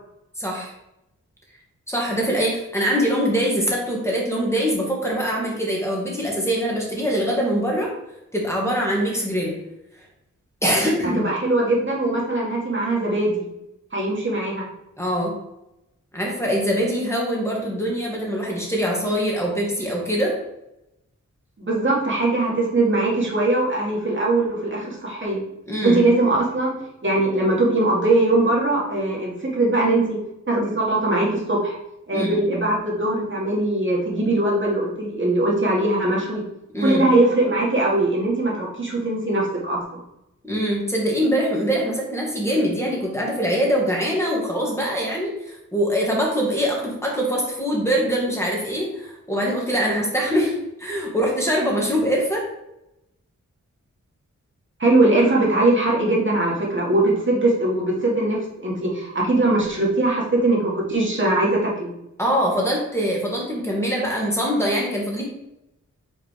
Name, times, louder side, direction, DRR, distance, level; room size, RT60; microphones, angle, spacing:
voice 1, 0.4-0.7 1.9-7.9 8.3-9.5 10.6-11.2 15.0-15.3 16.1-20.3 25.7-26.0 32.1-32.4 36.7-37.1 40.5-52.4 62.2-65.3, equal, 10° left, -3 dB, 2.0 m, -23 dB
voice 2, 11.2-13.4 13.9-14.7 21.6-25.4 25.8-26.7 27.0-30.2 30.5-31.8 32.1-36.4 36.8-40.0 54.8-58.4 58.6-61.9, right 2 dB, 40° right, -4 dB, 2.1 m, -21 dB
5.2 x 4.0 x 4.7 m, 0.86 s
cardioid pair, 55°, 30 cm